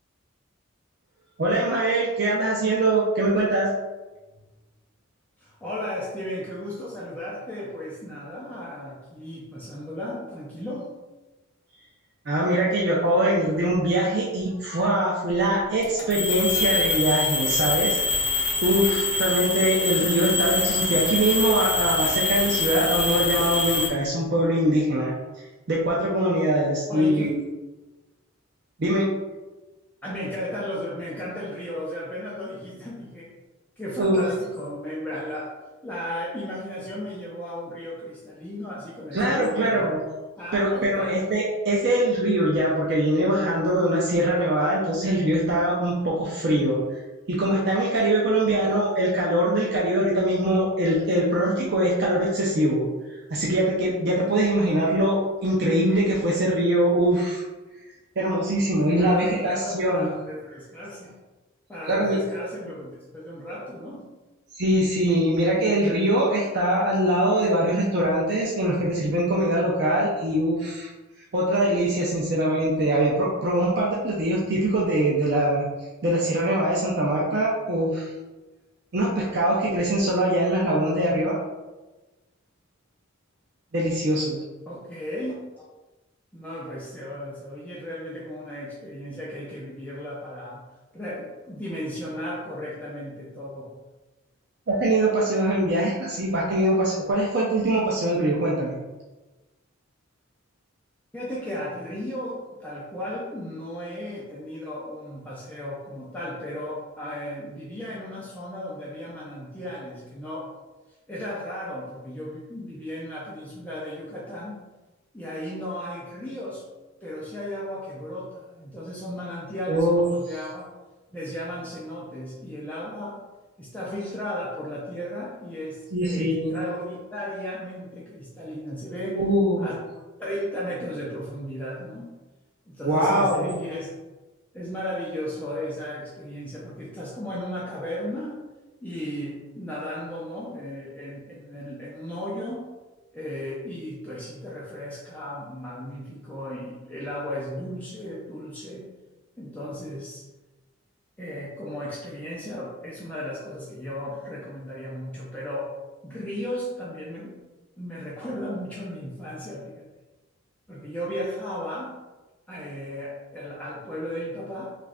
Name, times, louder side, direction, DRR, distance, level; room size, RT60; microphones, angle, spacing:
voice 1, 1.4-3.7 12.3-18.3 18.6-25.1 25.7-27.4 28.8-29.1 34.0-34.2 39.1-40.0 40.5-47.0 47.3-52.9 53.3-57.4 58.2-60.1 61.9-62.2 64.5-70.9 71.3-75.7 76.0-78.1 78.9-81.3 83.7-84.4 94.7-98.8 119.7-120.1 125.9-126.5 129.1-129.7 132.8-133.5, right 1 dB, 55° right, -4 dB, 0.5 m, -23 dB
voice 2, 5.4-10.9 26.9-27.3 30.0-33.3 33.8-35.6 35.8-39.9 40.4-41.2 48.5-48.8 58.9-61.1 61.7-64.0 84.7-85.7 86.3-90.6 90.9-93.7 101.1-110.5 111.1-114.6 115.1-116.6 117.0-120.7 121.1-123.2 123.6-129.2 129.6-129.8 130.2-132.1 132.7-134.0 134.5-138.4 138.8-142.6 143.1-148.9 149.4-150.2 151.2-155.7 156.0-157.3 157.8-159.9 160.7-161.9 162.5-164.7, equal, 10° left, -7 dB, 0.5 m, -35 dB
sound 1, 15.8-23.9, left 3 dB, 45° left, 0.8 m, -25 dB
3.2 x 2.5 x 3.4 m, 1.1 s
head